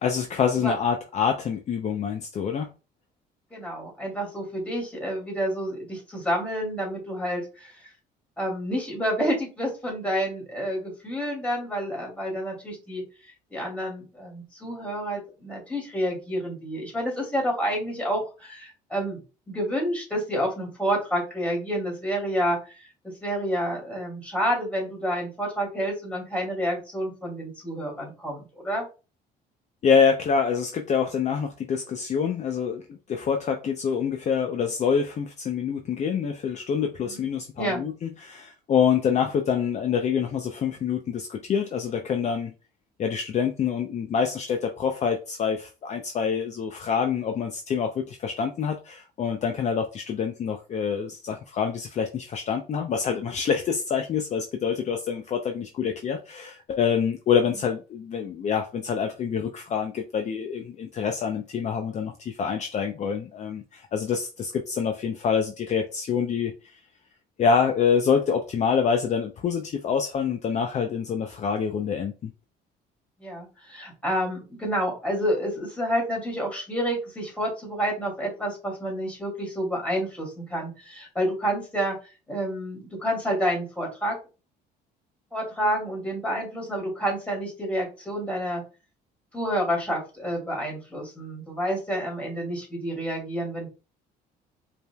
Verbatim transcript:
Also, es ist quasi so 'ne Ma Art Atemübung, meinst du, oder? Genau, einfach so für dich, äh, wieder so dich zu sammeln, damit du halt, ähm, nicht überwältigt wirst von deinen, äh, Gefühlen dann, weil äh, weil dann natürlich die die anderen, ähm, Zuhörer natürlich reagieren die. Ich meine, es ist ja doch eigentlich auch, ähm, gewünscht, dass die auf 'nem Vortrag reagieren. Das wäre ja das wäre ja, ähm, schade, wenn du da einen Vortrag hältst und dann keine Reaktion von den Zuhörern kommt, oder? Ja, ja, klar. Also, es gibt ja auch danach noch die Diskussion. Also, der Vortrag geht so ungefähr oder soll fünfzehn Minuten gehen, 'ne Viertelstunde plus Mhm. minus 'n paar Ja. Minuten. Und danach wird dann in der Regel noch mal so fünf Minuten diskutiert. Also, da können dann, ja, die Studenten und und meistens stellt der Prof halt zwei F ein, zwei so Fragen, ob man das Thema auch wirklich verstanden hat. Und dann können halt auch die Studenten noch, äh, Sachen fragen, die sie vielleicht nicht verstanden haben, was halt immer 'n schlechtes Zeichen ist, weil es bedeutet, du hast deinen Vortrag nicht gut erklärt. Ähm, oder wenn's halt wenn ja, wenn's halt einfach irgendwie Rückfragen gibt, weil die irgend 'n Interesse an 'nem Thema haben und dann noch tiefer einsteigen wollen. Ähm, also, das das gibt's dann auf jeden Fall. Also, die Reaktion, die, ja, äh, sollte optimalerweise dann positiv ausfallen und danach halt in so 'ner Fragerunde enden. Ja, ähm, genau. Also, es ist halt natürlich auch schwierig, sich vorzubereiten auf etwas, was man nicht wirklich so beeinflussen kann. Weil du kannst ja ähm, du kannst halt deinen Vortrag vortragen und den beeinflussen, aber du kannst ja nicht die Reaktion deiner Zuhörerschaft, äh, beeinflussen. Du weißt ja am Ende nicht, wie die reagieren, wenn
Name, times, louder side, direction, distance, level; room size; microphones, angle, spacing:
voice 1, 0.0-2.7 29.8-42.5 43.0-66.8 67.4-72.3, left 6 dB, 45° left, 0.6 m, -26 dB
voice 2, 3.5-7.8 8.4-13.0 13.5-22.6 23.2-28.9 37.0-37.3 37.6-37.8 57.5-57.6 73.2-82.0 82.3-84.2 85.3-88.6 89.3-93.7, equal, 10° left, 2.4 m, -29 dB
5.0 x 3.4 x 2.2 m
cardioid pair, 110°, 17 cm